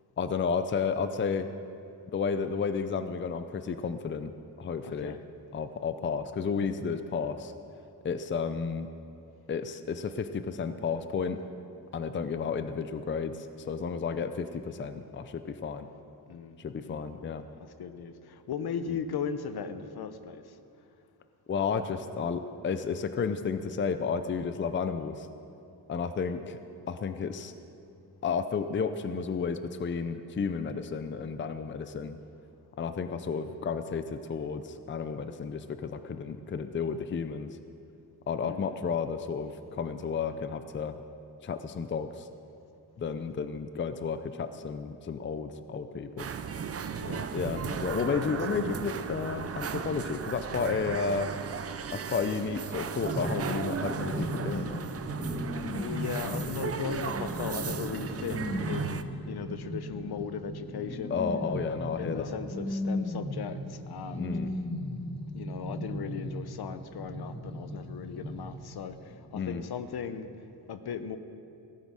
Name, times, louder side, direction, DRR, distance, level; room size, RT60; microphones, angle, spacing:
voice 1, 0.2-1.5 2.1-4.3 4.6-5.2 5.5-7.5 8.0-8.9 9.5-11.4 11.9-15.9 16.6-17.4 18.9-19.0 21.5-25.3 25.9-26.6 26.9-27.5 28.2-32.2 32.8-37.6 38.3-41.0 41.4-42.3 43.0-46.3 47.3-51.3 51.9-54.8 61.1-62.3 64.2-64.5 69.3-69.6, left 5 dB, 30° left, 10 dB, 0.5 m, -32 dB
voice 2, 4.8-5.2 16.3-16.6 16.8-17.1 17.6-20.6 38.5-38.7 46.9-47.3 47.6-48.7 55.7-58.4 58.7-61.1 62.0-64.4 65.3-70.3 70.7-71.2, left 7 dB, 65° left, 11 dB, 0.9 m, -38 dB
sound 1, 46.2-59.0, right 6 dB, 35° right, 0.6 m, -36 dB
sound 2, 53.0-66.6 66.9-68.8 69.1-69.2, equal, 15° left, 1.7 m, -36 dB
17.0 x 9.6 x 6.3 m, 2.6 s
wide cardioid pair, 125°, 40 cm